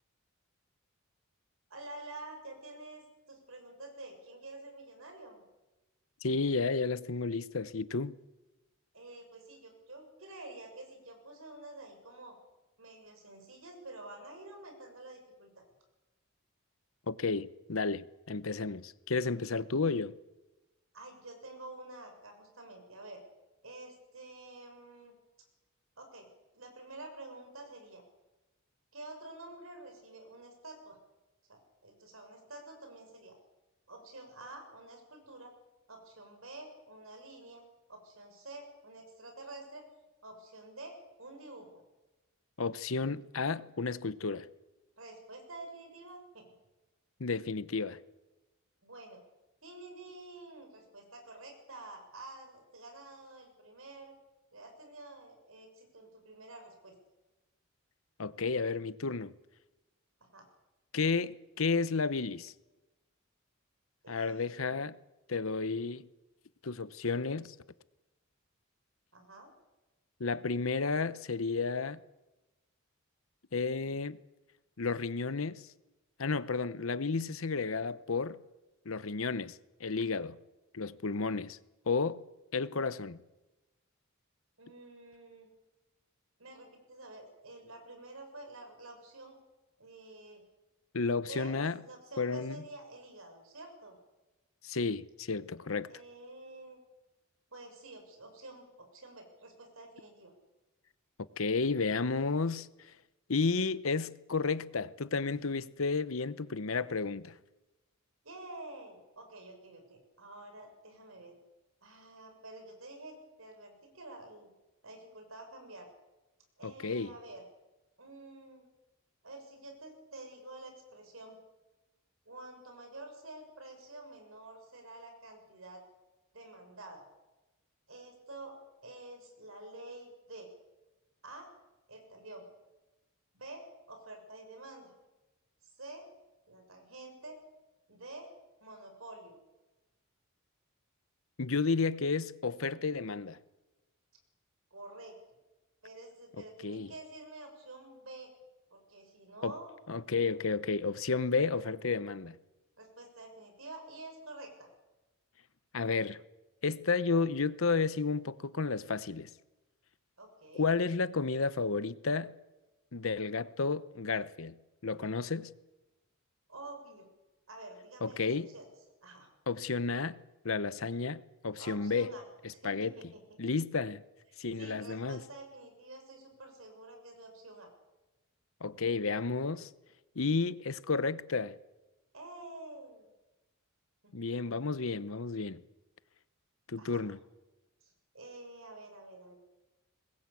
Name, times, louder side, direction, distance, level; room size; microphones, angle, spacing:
voice 1, 1.7-5.4 8.9-12.4 12.8-15.6 20.9-23.2 23.6-25.1 26.0-26.3 26.5-28.0 28.9-31.0 31.5-33.3 33.9-35.5 35.9-37.6 37.9-39.9 40.2-41.7 45.0-46.5 48.8-49.2 49.6-54.1 54.5-57.0 60.2-60.5 64.0-64.6 69.1-69.5 80.1-80.2 84.6-85.5 86.4-89.4 89.8-90.4 91.3-94.0 95.9-96.8 97.5-100.3 108.2-111.4 111.8-114.5 114.8-115.9 116.6-117.5 118.0-118.7 119.2-121.4 122.2-125.8 126.3-127.0 127.9-130.5 131.2-131.5 131.9-132.5 133.3-134.9 135.6-136.1 136.5-137.4 137.9-138.3 138.6-139.4 144.7-145.2 145.8-148.3 148.7-149.7 152.8-154.7 160.2-160.7 166.5-167.1 167.5-168.6 169.0-169.3 171.6-172.3 172.5-173.2 174.3-177.7 182.1-183.1 184.0-184.1 186.8-187.0 187.8-189.4, right 2 dB, 75° right, 6.8 m, -49 dB
voice 2, 6.2-8.2 17.1-20.1 42.6-44.5 47.2-48.0 58.2-59.3 60.9-62.5 64.1-65.0 65.3-66.1 66.6-67.5 70.2-72.0 73.5-74.2 74.8-75.6 76.2-78.4 78.8-80.4 80.7-81.6 81.9-82.2 82.5-83.2 90.9-91.8 92.2-92.6 94.6-95.9 101.4-102.7 103.3-107.4 116.6-117.1 141.4-143.4 146.6-146.9 149.4-149.5 149.9-152.4 155.7-156.2 156.6-159.3 160.5-162.3 162.9-164.5 164.8-165.5 168.0-168.5 169.5-170.2 170.4-172.1 172.6-172.9 173.4-174.0 174.4-175.2 178.6-179.7 180.2-181.6 184.1-185.6 186.7-187.2, left 4 dB, 70° left, 0.9 m, -32 dB
23.5 x 20.5 x 8.5 m
head